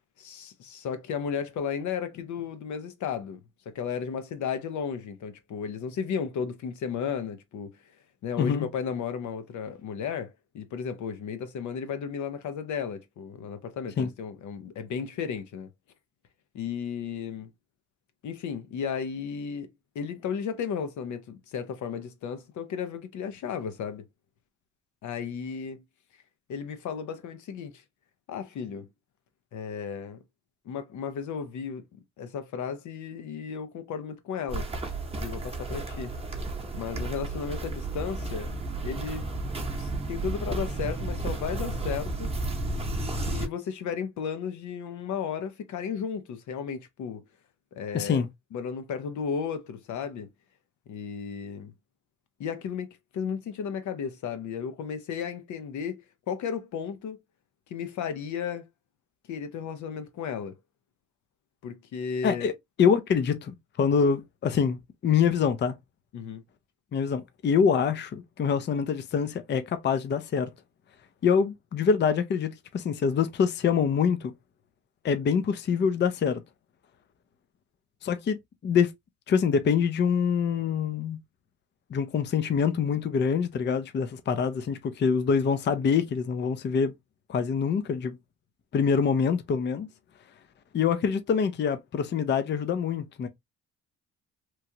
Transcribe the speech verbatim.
S- Só que a mulher, tipo, ela ainda era aqui do, do mesmo estado. Só que ela era de uma cidade longe. Então, tipo, eles não se viam todo fim de semana. Tipo, né? Hoje meu Uhum. pai namora uma outra mulher. E, por exemplo, hoje, meio da semana, ele vai dormir lá na casa dela, tipo, lá no apartamento. Eles Sim. têm um, é, um- é bem diferente, né? E, enfim, e aí. Ele, então, ele já teve um relacionamento, de certa forma, à distância. Então, eu queria ver o que que ele achava, sabe? Aí. Ele me falou basicamente o seguinte: Ah, filho. É, Uma, uma vez eu ouvi o- essa frase e, e eu concordo muito com ela. E vou passar pra ti. Mas o relacionamento à distância, ele tem tudo pra dar certo, mas só vai dar certo se vocês tiverem planos de uma hora ficarem juntos, realmente, tipo, é, Assim, morando um perto do outro, sabe? E, e aquilo meio que fez muito sentido na minha cabeça, sabe? Eu comecei a entender qual que era o ponto que me faria querer ter um relacionamento com ela. Porque. é, eu acredito, falando, assim, minha visão, tá? Uhum. Minha visão. Eu acho que um relacionamento à distância é capaz de dar certo. E eu, de verdade, acredito que, tipo assim, se as duas pessoas se amam muito, é bem possível de dar certo. Só que, de- tipo assim, depende de um, de um consentimento muito grande, tá ligado? Tipo, dessas paradas, assim, tipo, que os dois vão saber que eles não vão se ver quase nunca, de primeiro momento, pelo menos. E eu acredito também que a proximidade ajuda muito, né?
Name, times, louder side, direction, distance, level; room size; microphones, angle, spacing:
voice 1, 0.2-3.4 3.7-7.7 8.2-15.7 16.5-17.5 18.2-19.7 19.9-24.0 25.0-25.8 26.5-27.8 28.3-28.8 29.5-30.2 30.6-31.8 32.2-34.7 35.2-36.1 36.7-38.5 38.8-39.3 39.8-42.3 43.0-47.2 47.7-48.2 48.5-50.3 50.9-51.7 52.4-57.2 57.7-58.7 59.3-60.5 61.6-62.5 66.1-66.4, left 7 dB, 75° left, 0.7 m, -34 dB
Walk footsteps, 34.5-43.5, right 2 dB, 20° right, 0.8 m, -32 dB
voice 2, 47.9-48.3 62.2-62.5 62.8-65.7 66.9-70.5 71.2-74.3 75.0-76.4 78.0-78.9 79.3-81.2 81.9-86.9 87.3-88.2 88.7-89.9 90.7-93.3, left 6 dB, 35° left, 0.5 m, -25 dB
3.0 x 2.3 x 2.7 m
cardioid pair, 90°, 30 cm